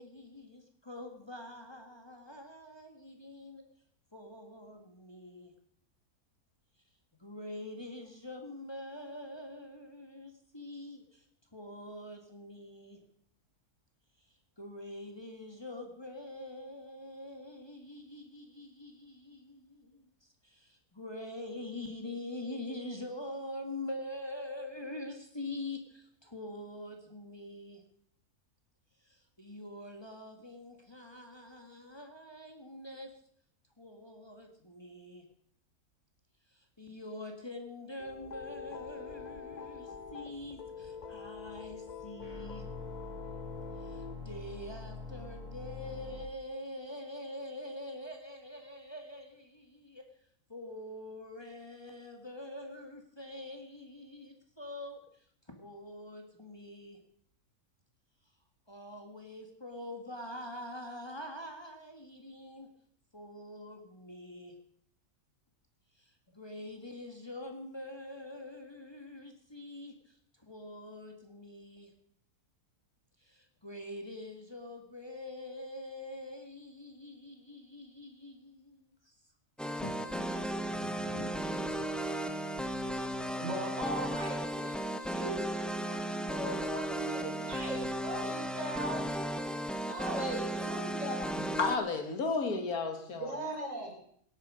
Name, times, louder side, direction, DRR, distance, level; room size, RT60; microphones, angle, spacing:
voice 1, 0.0-3.6 4.1-5.5 7.2-11.2 11.5-13.0 14.2-14.3 14.6-27.8 29.0-33.1 33.8-35.2 36.5-42.7 43.8-50.0 50.5-57.0 58.7-62.7 63.1-64.5 65.9-71.9 73.2-79.1 79.8-81.4, left 1 dB, 15° left, 3 dB, 1.7 m, -45 dB
sound 1, 38.0-44.1, left 5 dB, 40° left, 0.7 m, -45 dB
sound 2, 42.2-46.2, left 3 dB, 65° left, 5.1 m, -44 dB
sound 3, 79.6-91.8, right 1 dB, ahead, 0.3 m, -35 dB
voice 2, 83.4-89.1 89.9-91.4 93.2-93.9, right 1 dB, 60° right, 0 dB, 4.1 m, -39 dB
voice 3, 91.6-93.3, left 4 dB, 85° left, 6 dB, 2.2 m, -32 dB
17.5 x 8.8 x 6.3 m, 0.64 s
omnidirectional pair, 1.5 m